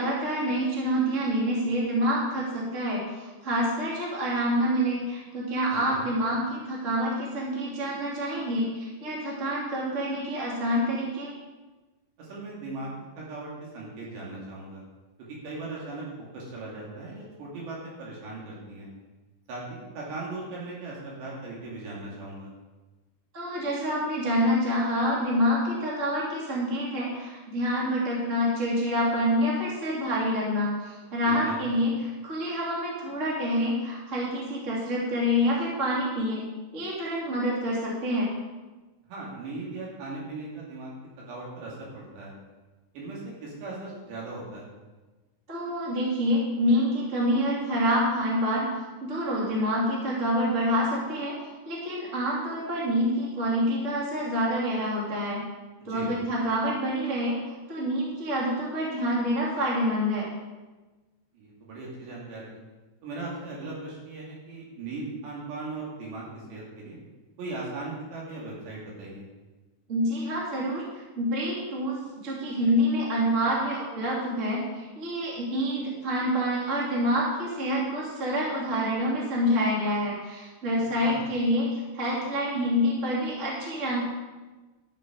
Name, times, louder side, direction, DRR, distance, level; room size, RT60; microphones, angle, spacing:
voice 1, 0.0-11.3 23.3-36.4 36.7-38.3 45.5-48.7 49.0-51.3 51.6-55.4 55.8-57.3 57.7-60.3 69.9-72.0 72.2-84.0, equal, 25° right, -5 dB, 1.6 m, -27 dB
voice 2, 5.7-6.0 12.2-12.9 13.2-14.8 15.4-18.9 19.5-22.5 31.3-31.6 39.1-40.9 41.2-42.3 42.9-44.7 55.9-56.1 61.3-62.6 63.0-67.0 67.4-69.2 81.0-81.2, right 3 dB, 60° right, -4 dB, 4.4 m, -38 dB
12.5 x 7.6 x 5.2 m, 1.2 s
omnidirectional pair, 5.9 m